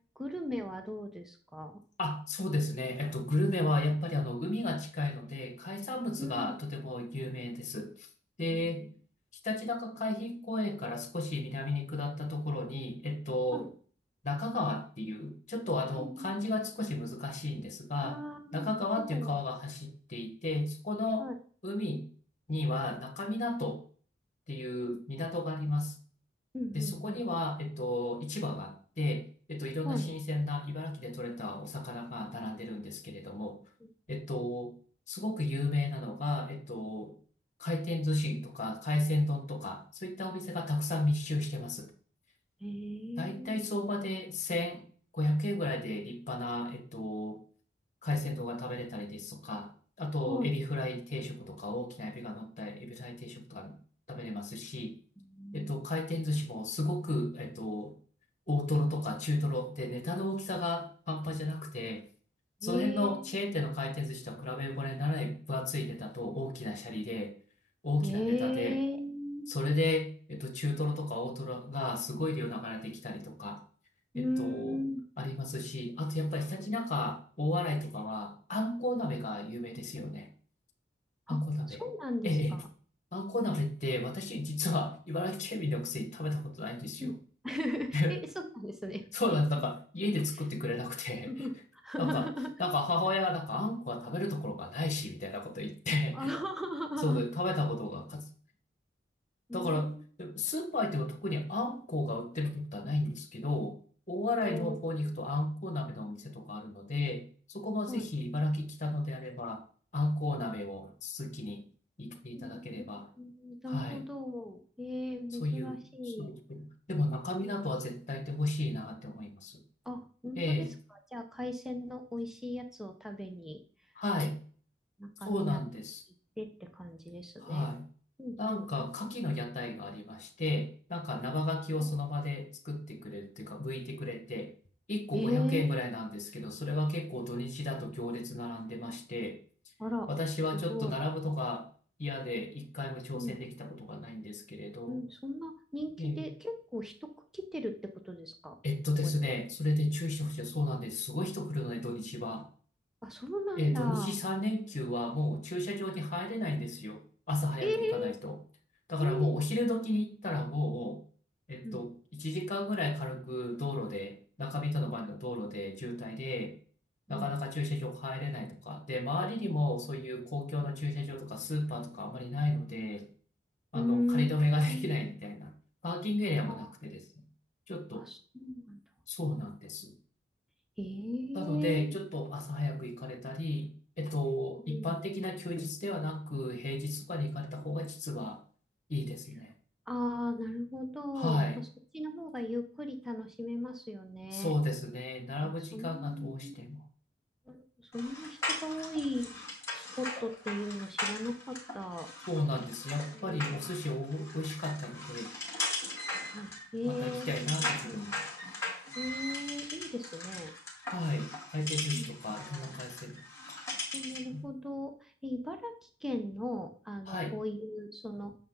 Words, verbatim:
グルメはどうですか？あ、そうですね。えっと、グルメはやっぱりあの、海が近いので、海産物がうん。とても有名です。で、ひたちなか海浜公園から少し南に下ったところに、えっと、あ、中川っていう、ちょっとあの、うん。漢字が少し難しいんですあが、あ、中川っていうはい。川が走っていて、そこのはい。海には中港っていう港があります。うん、で、そこうん、には、えっと、市場があって、えっと、いろんなうん。はい。新鮮な茨城で採れたお魚が並んでるんですけれども、えっと、すごく有名なのが、えっと、回転寿司とか海鮮丼とか、そういったお店がたくさん密集してます。えだいたい相場でせんごひゃくえんぐらいで立派な、えっと、海鮮丼が食べれたりですとか、あと、はい。エビフライ定食とか、大きなエビが乗ったエビフライ定食とか食べれますし、えっと、回転寿司もすごく、えっと、大トロとか中トロってネタの大きさが半端じゃなくて、その辺のチええェーン店の回転寿司と比べ物にならない分厚いネタと大きなシャリで、大きなネタで、ええそれで、えっと、中トロとか大トロがすごい量流れてきたりとか、うえっと、ん。ありますし、あとやっぱりひたちなか大洗とかは、あんこう鍋が有名ですよね。あんあ、こう鍋。そうなんええ。ですか。あんこう鍋って私実は茨城県民のくせに食べたことないんですよ。うん。え、そうなんですね。そうなんです。なんか家で作ってくれなくて、なんか、なんか母親がなんかあんこは食べるところがないし、みたいなこと言って、そうで食べたことがかつ、うだから、ん。でもスーパー行っても特にあんこが売ってることはないんですけど、大洗の方に行くとあんこう鍋のお店とかあるので、そこもぜはい。ひ茨城来たのであれば、あんこう鍋を続きに行っていただければ、うん、なるほはい。ど。えー、そういう、珍しい。そういうところ。でも中港は絶対行ってほしいなって思います。あ、本当ですええ、か。じゃあ、海鮮の美味しいやつを食べに、はい。中そうなん港です。行ってって感じですね。はい。うん、うん、なんか、牡蠣の屋台がありまして、なんか生牡蠣をその場で作ってくれるっていうか、剥いてくれて、いっこごひゃくえんぐらいええ、なんですけど、それが結構土日だと行列並んでまして、あら、私はすごい。ちょっと並ぶのが嫌で、一回も挑戦できたことがないんですけれど、うん、そんな人気でえ結構人来てるってことですか、えっとそこに。ですね、それで注意してほしい。そうなんです。すごい人来るので、土日は。あ、そうなんえ、土日だ。さん連休はもう駐車場に入れないんですよ。朝早く行かないええと。だからもうおええ昼時に行ったらもう、えうん、っと、いちじかんぐらい軽く道路で、中見との前の道路で渋滞で、なかなうん、か駐車場入れないとか。で、周りにもそういう公共の駐車場とかスーパーとかあまりないので、うあの、仮止めができん。ないみたいな。パーキングエリアもなくてですね。ちょっあ、と、そうなんだ。そうなんです。なので、ちょっええと朝早く行かれたり、えっと、一般的な休日ではなく、平日とかに行かれた方が実はいいですね。ああー、なるほど。まあ、はい。そっちの方がゆっくり楽しめますよそうね。ですね。並あ、ぶ時そん間がどうしても。な、そんな人が多いスポットっていうの知らなかった。そうなんです。やっぱりお寿司お美味しかったので、あ、また行きたいええなと自分も。ええいいですね。はい。回転寿司とか、いろんな海鮮とか。なるほど。え茨城県の、あの、はい。こういう、その、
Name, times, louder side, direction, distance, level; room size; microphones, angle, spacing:
voice 1, 0.2-1.8 6.2-6.5 8.5-8.9 13.5-13.7 16.0-16.4 18.0-18.7 19.1-19.4 21.2-21.4 24.9-25.0 26.5-27.2 29.8-30.1 33.8-33.9 42.6-43.6 50.2-50.5 55.2-55.7 62.6-63.3 68.0-69.5 74.1-75.0 78.9-79.0 81.3-81.4 81.7-82.6 87.0-87.1 87.4-88.2 88.5-89.0 91.3-92.5 96.1-97.2 99.5-100.0 104.4-105.3 107.9-108.0 112.3-116.3 117.4-117.6 119.9-120.6 121.1-123.6 125.0-125.6 126.4-127.6 128.2-129.1 131.8-131.9 135.1-135.8 139.8-140.1 140.5-141.0 143.1-143.4 144.6-148.6 149.0-149.3 153.0-154.1 157.6-158.2 159.0-159.3 161.6-161.8 167.1-167.3 173.7-174.3 174.7-174.9 176.5-176.7 177.9-178.8 180.8-181.9 184.7-184.9 189.9-191.4 191.9-194.5 195.4-196.5 197.5-199.3 199.7-202.1 203.1-203.7 206.3-207.3 207.6-208.0 208.9-210.5 211.9-212.8 213.9-218.4, left 1 dB, 5° right, 0.8 m, -37 dB
voice 2, 2.0-8.1 8.4-8.8 9.4-13.7 14.2-18.2 18.5-21.3 21.6-22.0 22.5-23.8 24.5-25.9 26.7-33.6 34.1-34.7 35.1-37.2 37.6-41.9 43.2-44.8 45.1-47.4 48.0-49.7 50.0-53.8 54.1-55.0 55.5-57.9 58.5-62.1 62.6-67.4 67.8-68.8 69.5-73.6 74.1-74.9 75.2-80.3 81.3-81.8 82.2-82.5 83.1-87.1 87.9-88.2 89.1-91.3 92.0-92.3 92.6-96.3 97.0-98.2 99.5-99.9 100.2-103.8 104.1-109.6 109.9-111.6 112.0-113.1 113.7-114.0 115.4-119.6 120.3-120.7 124.0-124.4 125.2-126.0 127.4-127.9 128.4-134.5 134.9-139.4 140.1-141.7 142.0-145.0 146.0-146.3 148.6-152.5 153.6-158.4 158.9-161.0 161.5-166.6 167.1-173.1 173.7-175.5 175.8-177.0 177.7-178.1 179.1-179.9 181.3-183.7 184.0-188.4 188.9-189.5 191.2-191.6 194.3-196.8 202.3-205.3 206.8-208.2 210.9-213.2 213.5-213.6 214.3-214.4 217.1-217.3, left 2 dB, 40° left, 1.4 m, -34 dB
sound 1, 197.9-214.3, left 2 dB, 15° left, 2.3 m, -39 dB
8.6 x 6.6 x 3.9 m
head